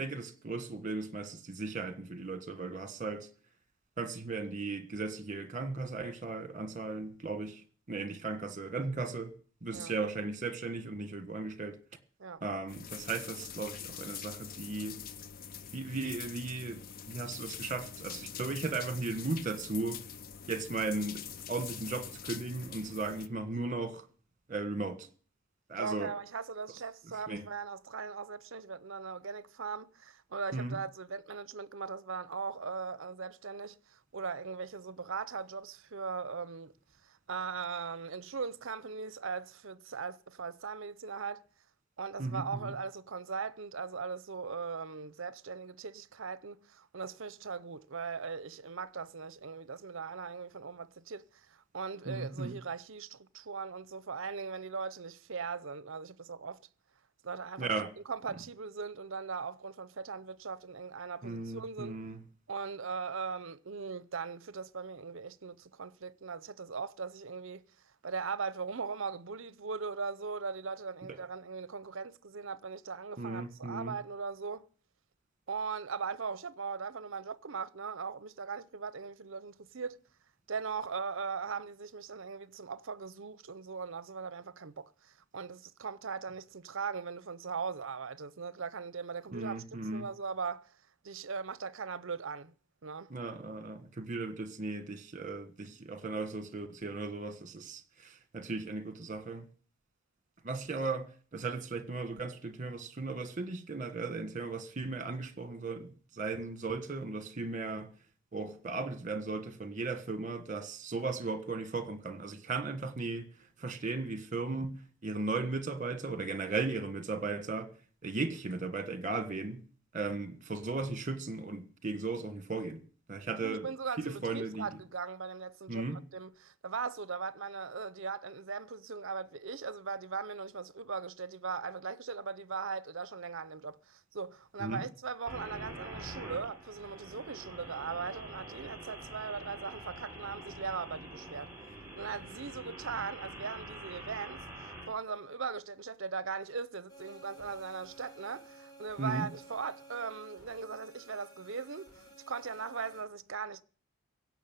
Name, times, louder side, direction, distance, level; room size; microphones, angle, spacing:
voice 1, 0.0-3.3 4.0-7.6 7.9-9.3 9.6-11.8 12.4-15.0 15.7-16.8 17.1-20.0 20.5-24.0 24.5-25.1 25.7-26.1 27.3-27.4 30.5-30.7 42.2-42.7 52.1-52.6 57.6-57.9 61.2-62.2 73.2-73.9 89.3-90.1 93.1-99.4 100.4-105.9 106.2-107.9 108.3-113.3 113.6-114.7 115.0-117.7 118.0-119.6 119.9-122.8 123.1-123.6 124.0-124.7 125.7-126.0 134.6-134.8 149.0-149.3, right 3 dB, 35° right, 1.5 m, -36 dB
sound 1, 12.7-23.3, left 8 dB, 40° left, 0.6 m, -44 dB
voice 2, 25.8-36.7 37.0-41.4 42.0-56.6 57.2-57.7 58.1-62.0 62.5-67.6 68.0-74.7 75.5-80.0 80.5-89.6 89.9-90.7 91.0-92.5 92.8-93.1 123.4-141.5 142.0-151.9 152.3-153.6, right 5 dB, 60° right, 0.6 m, -39 dB
sound 2, 135.3-144.9, right 1 dB, 10° right, 4.8 m, -46 dB
sound 3, 146.9-153.0, right 2 dB, 20° left, 5.9 m, -55 dB
16.5 x 6.2 x 9.1 m
head